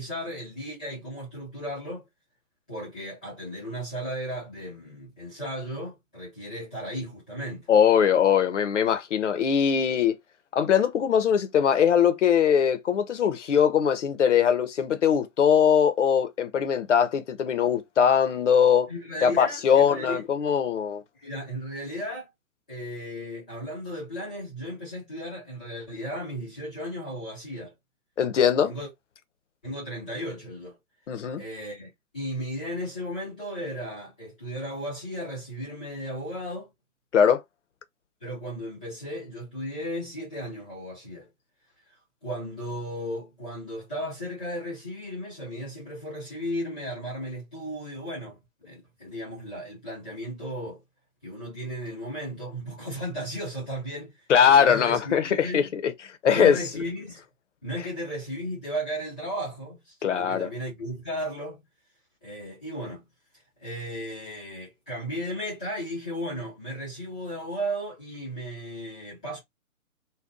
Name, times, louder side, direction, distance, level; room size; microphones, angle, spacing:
voice 1, 0.0-2.1 2.7-7.7 18.9-20.5 21.1-22.3 22.7-27.7 28.6-28.9 29.6-30.8 31.4-36.7 38.2-41.3 42.2-48.4 48.6-50.8 51.2-54.2 54.4-55.6 56.2-57.2 57.6-61.6 62.2-63.0 63.6-69.4, equal, 5° left, 0.5 m, -35 dB
voice 2, 7.7-10.2 10.5-18.9 19.2-21.0 28.2-28.7 31.1-31.4 37.1-37.4 54.3-55.9 56.2-56.6 60.0-60.5, left 8 dB, 55° left, 0.7 m, -21 dB
2.7 x 2.2 x 3.6 m
figure-of-eight pair, 140°, 42 cm